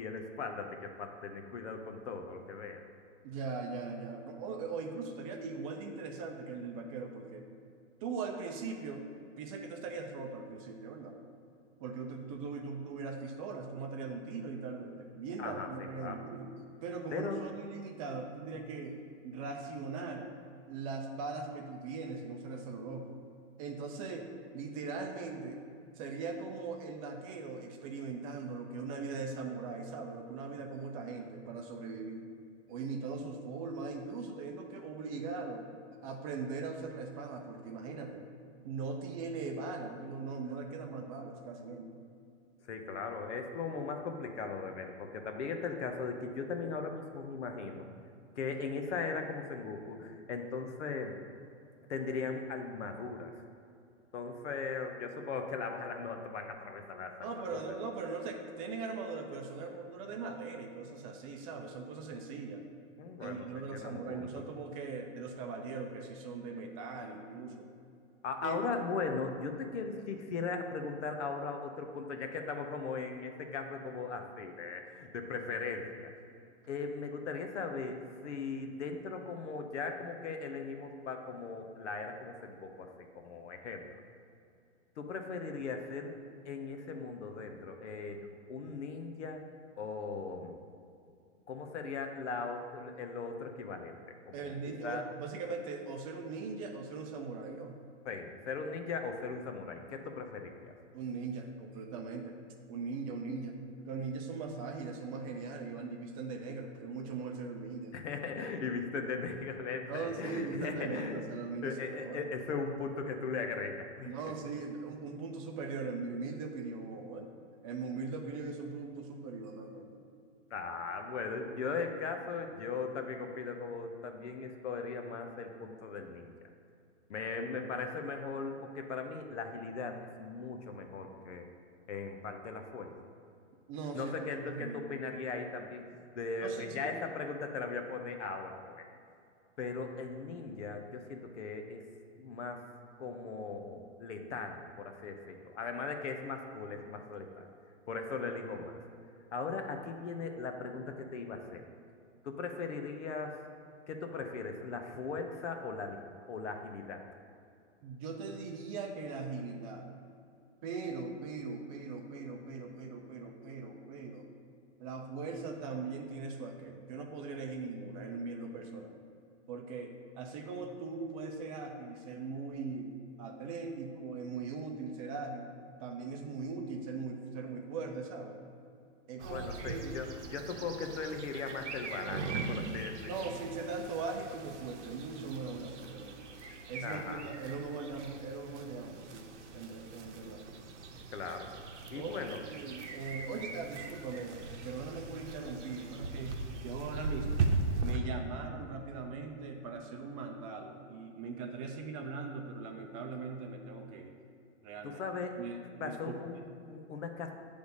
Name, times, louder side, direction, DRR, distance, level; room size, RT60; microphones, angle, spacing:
voice 1, 0.0-2.8 15.4-15.7 16.0-16.2 17.1-17.4 42.7-47.8 48.4-51.2 51.9-53.4 54.1-57.7 63.0-63.5 63.7-64.4 68.2-76.1 76.7-83.8 85.0-89.4 89.8-90.6 91.5-94.5 94.8-95.1 98.0-100.7 107.9-111.2 111.6-114.1 120.5-126.3 127.1-131.4 131.9-132.9 133.9-138.8 139.6-141.8 142.2-142.7 143.0-147.5 147.9-148.8 149.3-151.6 152.2-153.4 153.9-156.0 156.3-157.0 179.3-183.1 186.8-187.3 191.1-191.5 191.9-192.4 204.8-205.4 205.8-207.3, left 4 dB, 70° left, 5 dB, 0.9 m, -39 dB
voice 2, 3.2-7.4 8.0-9.1 9.4-11.1 11.8-16.5 16.8-18.9 19.2-20.3 20.7-23.2 23.6-24.3 24.5-25.6 26.0-32.3 32.7-35.7 36.0-38.2 38.6-41.9 57.2-62.6 63.2-67.7 68.4-68.6 94.3-97.8 100.9-102.4 102.7-107.9 109.9-112.2 114.0-117.3 117.6-120.0 133.7-134.1 134.5-134.9 136.4-136.9 157.8-159.9 160.6-164.3 164.8-169.0 169.5-175.5 175.8-178.4 179.1-180.0 183.1-186.3 186.7-189.3 189.5-190.4 191.9-197.4 197.8-204.1 204.6-205.0 205.4-206.4, right 4 dB, 30° right, 3 dB, 0.5 m, -40 dB
sound 1, 179.2-198.0, right 3 dB, 70° right, 0.8 m, -39 dB
8.0 x 3.5 x 5.2 m, 2.4 s
hypercardioid pair, 130°, 37 cm